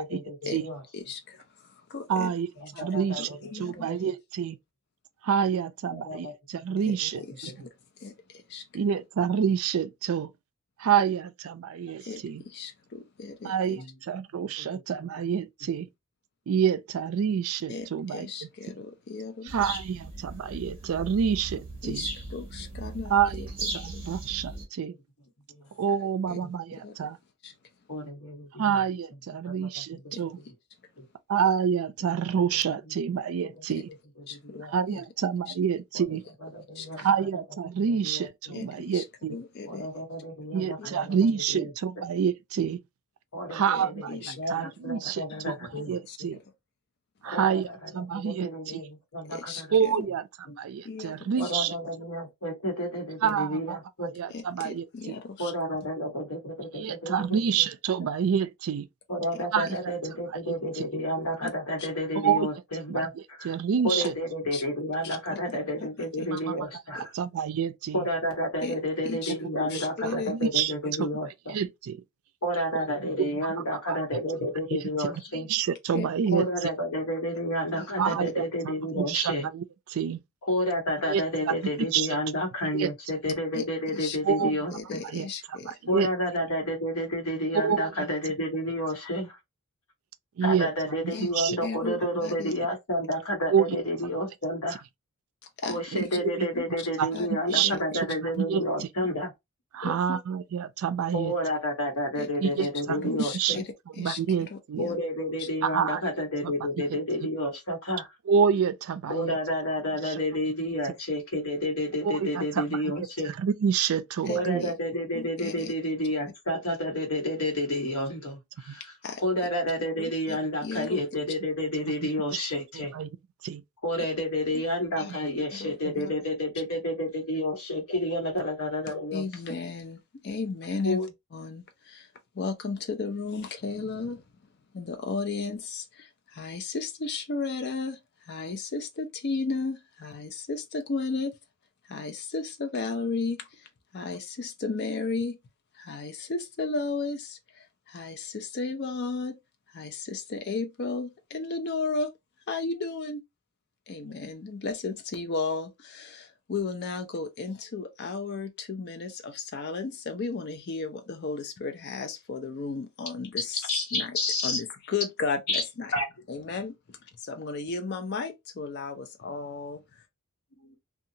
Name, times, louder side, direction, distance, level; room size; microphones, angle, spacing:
voice 1, 0.0-0.8 2.6-4.1 5.9-6.3 6.7-6.8 7.4-7.5 13.7-13.9 14.6-14.7 25.5-25.6 26.4-26.5 27.9-28.7 29.5-30.3 31.0-31.1 32.1-32.3 34.3-34.7 35.9-36.0 36.4-37.1 37.3-37.4 37.9-38.6 39.7-41.7 43.3-46.3 47.2-49.7 50.5-50.6 51.4-54.2 55.4-57.6 59.1-63.5 63.8-67.1 67.9-71.6 72.4-75.5 76.3-79.5 80.4-85.0 85.9-89.4 90.4-94.8 95.6-99.3 99.8-100.2 101.1-103.6 104.8-108.1 109.1-113.3 114.3-118.8 119.2-122.9 123.8-129.6 130.8-131.1 163.7-164.6 165.5-165.6 165.9-166.0 170.6-170.8, equal, 75° left, 1.1 m, -30 dB
voice 2, 0.9-2.3 3.2-4.1 6.8-7.6 8.0-8.7 12.0-13.8 17.7-19.6 21.8-24.0 25.9-26.0 26.3-26.4 26.8-27.1 27.4-27.5 30.1-30.2 33.7-33.8 34.3-35.0 35.5-35.6 36.7-37.1 38.5-39.9 40.8-40.9 43.7-44.5 45.3-45.4 45.7-46.4 49.3-50.1 50.8-51.5 54.3-55.5 59.3-59.8 61.4-61.5 61.8-61.9 64.5-64.6 65.0-66.3 66.9-67.1 68.6-68.7 69.0-70.3 75.9-76.1 77.7-78.2 83.5-83.6 83.9-85.8 91.1-91.3 91.6-92.5 95.4-95.8 96.5-98.0 102.2-102.3 102.5-102.7 103.0-105.0 105.4-105.5 114.2-114.7 115.1-115.7 119.0-119.2 120.0-121.0 124.5-124.6 125.0-125.1 125.5-126.1 129.1-131.0 131.3-134.2 134.7-141.4 141.9-145.4 145.7-149.4 149.7-152.1 152.5-153.2 153.9-164.2 164.4-165.9 166.3-166.8 167.0-170.1, left 4 dB, 50° left, 0.4 m, -35 dB
voice 3, 2.1-2.5 2.8-3.3 3.5-4.6 5.2-7.5 8.7-10.3 10.8-12.4 13.4-15.9 16.5-18.3 19.5-22.1 23.1-23.4 23.7-24.9 25.8-27.2 28.6-30.4 31.3-33.8 34.7-36.2 37.0-39.4 40.5-42.8 43.5-44.2 44.5-45.2 45.9-46.4 47.2-48.8 49.7-50.2 50.6-51.7 53.2-53.8 54.2-54.9 56.8-58.9 59.5-59.9 60.8-60.9 62.2-62.5 62.9-63.1 63.4-64.1 66.3-66.4 67.1-68.1 70.3-70.7 71.5-72.0 73.7-74.0 75.5-76.5 78.0-79.6 79.9-80.2 81.1-81.5 81.9-82.2 82.7-82.9 84.2-84.5 85.0-85.3 85.7-86.1 87.5-87.9 90.4-90.7 91.3-91.6 93.5-93.6 96.2-96.5 97.0-97.7 98.4-98.9 99.7-101.3 102.4-103.6 104.0-104.8 105.6-106.0 106.4-106.5 106.9-107.0 108.3-109.4 110.1-110.2 112.0-112.6 113.2-114.6 118.7-118.8 122.7-123.1 123.4-123.6 125.8-125.9, right 7 dB, 65° right, 0.4 m, -27 dB
sound 1, 19.5-24.7, right 2 dB, 25° right, 1.2 m, -37 dB
2.7 x 2.3 x 2.6 m
head